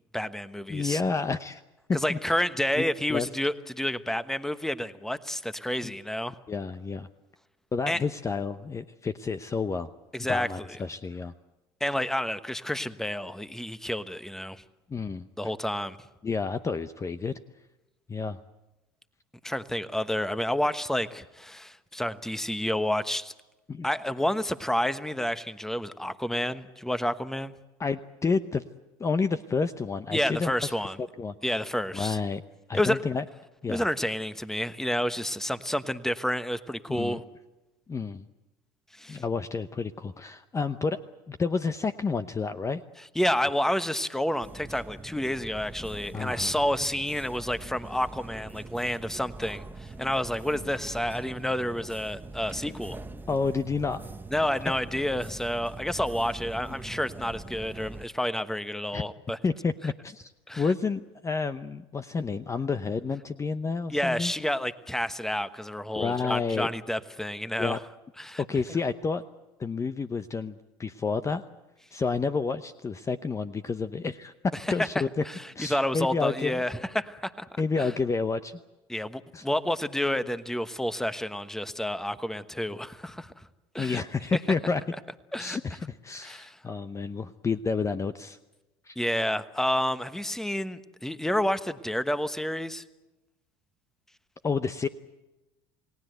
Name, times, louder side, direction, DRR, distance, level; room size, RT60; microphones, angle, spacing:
voice 1, 0.1-1.0 1.9-6.3 7.9-8.0 10.1-10.5 11.8-14.6 15.4-16.0 19.4-23.3 23.8-27.5 30.1-31.0 31.4-32.2 32.7-33.0 33.7-37.2 38.9-39.2 43.1-53.0 54.3-59.4 60.5-60.6 63.9-67.8 68.2-68.4 75.2-77.9 78.9-83.4 83.7-84.0 85.3-85.6 86.2-86.5 89.0-92.8, left 1 dB, 5° left, 12 dB, 1.2 m, -29 dB
voice 2, 0.7-1.6 2.1-2.2 2.8-3.3 5.8-5.9 6.5-7.1 7.7-9.9 10.3-11.3 14.9-15.3 16.2-17.3 18.1-18.4 23.7-23.9 27.8-28.6 29.0-30.7 31.0-31.6 31.9-32.4 32.7-33.2 33.6-33.8 36.9-37.2 37.9-38.3 39.1-41.0 41.3-42.8 46.1-46.5 50.5-50.6 53.3-54.0 54.7-54.8 58.9-59.0 59.4-64.3 66.0-66.7 67.6-67.8 68.4-69.2 69.6-71.4 71.9-75.2 75.5-76.6 77.6-78.6 79.3-79.4 83.8-84.8 85.4-88.4 88.8-89.0 94.4-94.9, left 4 dB, 25° left, 11 dB, 0.8 m, -30 dB
sound 1, 44.4-58.1, right 3 dB, 15° right, 1.0 m, -43 dB
29.0 x 18.0 x 8.0 m, 1.1 s
hypercardioid pair, 80°, 13 cm